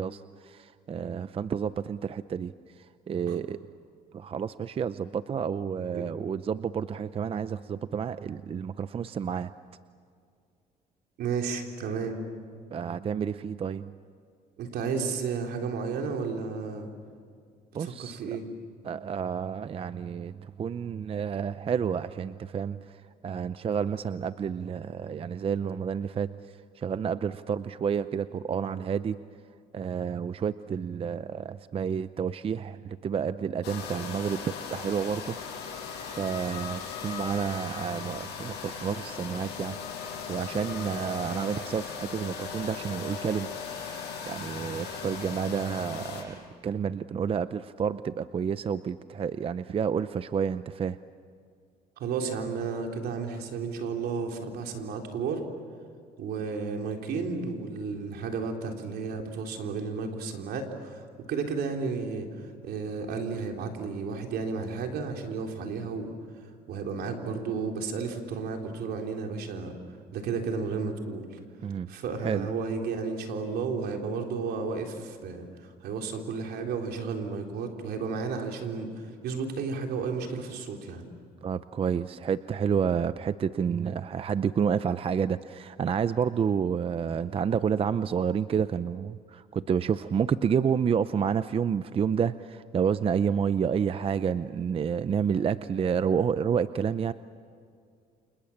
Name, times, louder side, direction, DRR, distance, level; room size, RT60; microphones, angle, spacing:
voice 1, 0.0-2.5 3.1-3.6 4.1-9.5 12.7-14.0 17.7-18.2 18.8-26.4 26.8-29.2 29.7-35.4 36.1-39.8 40.3-43.5 44.3-51.0 71.6-71.9 72.2-72.5 81.4-97.1, right 7 dB, 35° right, 13 dB, 0.6 m, -29 dB
voice 2, 11.2-12.2 14.6-16.9 17.8-18.5 52.0-55.4 56.2-66.1 66.7-69.7 70.1-71.4 71.9-81.1, right 5 dB, 70° right, 2 dB, 3.8 m, -33 dB
sound 1, 33.6-46.2, left 6 dB, 80° left, 7.9 m, -38 dB
29.5 x 28.0 x 7.3 m, 2.3 s
cardioid pair, 110°, 17 cm